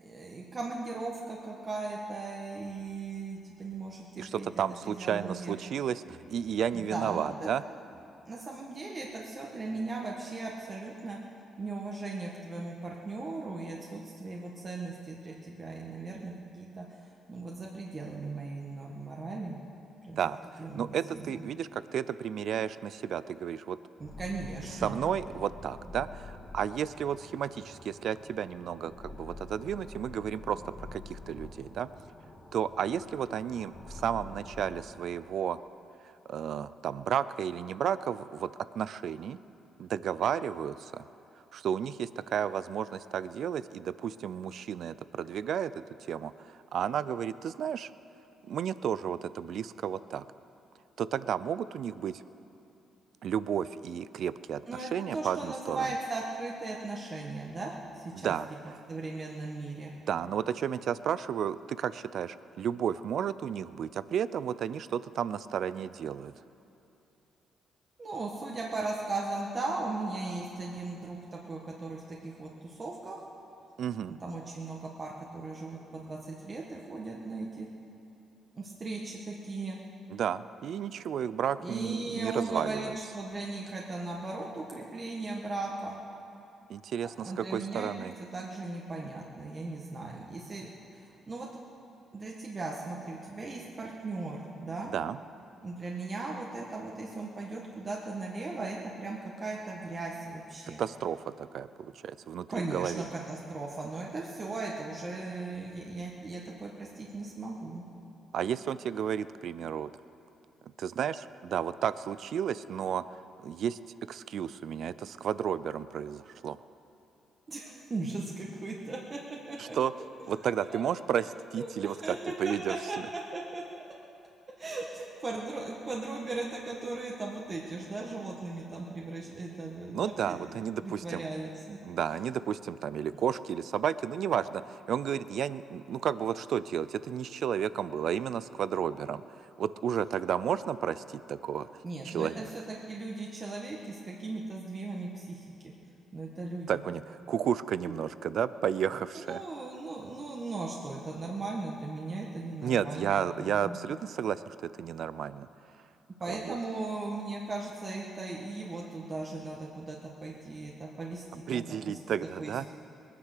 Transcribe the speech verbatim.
э, командировка какая-то, и типа не может И что-то терпеть там этот случайно идеологию. случилось, и и я не Да, виноват, да? да. На самом деле это все для меня вообще абсолютно неуважение к твоему партнеру и отсутствие его ценностей для тебя, и, наверное, какие-то, ну, вот за пределами моей нормы морали при Да, таким но это ты поведением. видишь, как ты это примеряешь на себя. Ты говоришь: "Вот Ну, со конечно. мной вот так", да? А если вот схематически, если от тебя немного как бы вот отодвинуть, и мы говорим просто про каких-то людей, да, то а если вот они в самом начале своего, э, там брака или не брака, в вот отношений договариваются, что у них есть такая возможность так делать, и, допустим, мужчина это продвигает, эту тему, а она говорит: "Ты знаешь, мне тоже вот это близко вот так", то тогда могут у них быть любовь и крепкие Ну, это отношения то, по что одну сторону? называется открытые отношения, да, сейчас, Да, типа, в современном мире. да, но вот о чем я тебя спрашиваю, ты как считаешь, любовь может у них быть, а при этом вот они что-то там на стороне делают? Ну, судя по рассказам, да, у меня есть один друг такой, который в таких вот тусовках. Ну, Мгм. там очень много пар, которые живут по двадцать лет и ходят на эти встречи такие. Да, и ничего, их брак н- И не он говорит, разваливается. что для них это наоборот укрепление брака. Интересно, с Но для какой меня стороны? как-то также непонятно, я не знаю. Если, ну вот для тебя, смотри, у тебя есть партнер, Да, да? Для меня вот это вот, если он пойдет куда-то налево, это прям какая-то грязь вообще. катастрофа такая получается внутри в Конечно, голове. катастрофа, но это все, это уже я, я, я такое простить не смогу. А если он тебе говорит, к примеру, вот, ты знаешь, да, вот так случилось, но есть экскьюз у меня, это с квадробером произошло. Ужас какой-то. Что вот тогда ты можешь простить или вот как ты поведешь себя? Квадро- Квадробер это которые там вот эти ж, да, животными там превращаются, Ну да, да, вот они, допустим, притворяются. да, они, допустим, там или кошки, или собаки, ну неважно. И он говорит: я, н- ну как бы вот что делать? Это не с человеком было, а именно с квадробером. Вот уже тогда можно простить такого Нет, но это человека? все-таки люди-человеки с какими-то сдвигами психики. Но это Так, у них люди. кукушка немножко, да, поехавшая. Ну, ну, ну, ну а что, это нормально, для меня это Нет, я, ненормально. я абсолютно согласен, что это ненормально. А Вот. Поэтому, мне кажется, это и вот туда же надо куда-то пойти, это повести тогда Определить просто тогда, такой да?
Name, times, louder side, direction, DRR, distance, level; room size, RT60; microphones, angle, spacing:
voice 1, 0.0-4.5 4.8-5.6 6.7-7.5 8.3-11.2 11.6-19.6 20.1-20.2 20.6-21.4 24.0-25.0 54.7-58.3 58.9-59.9 68.0-73.2 74.2-77.7 78.5-79.8 81.6-86.0 87.2-87.9 88.3-91.5 92.1-94.9 95.6-100.8 102.5-107.8 117.5-120.3 120.7-120.8 121.6-123.6 124.6-130.5 130.8-131.8 141.8-145.7 146.1-146.7 147.8-147.9 149.1-153.8 156.2-162.0 162.4-162.7, right 3 dB, 35° right, -2 dB, 1.6 m, -38 dB
voice 2, 4.2-7.6 20.2-23.8 24.7-31.9 32.5-35.6 36.3-39.4 39.8-41.0 41.5-47.9 48.4-50.2 51.0-52.2 53.2-55.9 58.1-58.5 60.1-66.3 73.8-74.2 80.1-83.0 86.7-88.1 94.9-95.2 100.8-103.0 108.3-109.9 110.8-113.8 114.1-116.6 119.6-119.9 120.3-122.8 129.9-131.2 131.8-141.7 142.0-142.5 146.7-149.4 152.6-155.5 156.3-156.6 161.5-162.7, right 8 dB, 65° right, 16 dB, 0.4 m, -32 dB
sound 1, 24.0-34.8, left 2 dB, 25° left, 2.6 m, -47 dB
20.0 x 9.8 x 6.7 m, 2.9 s
cardioid pair, 90°, 0 cm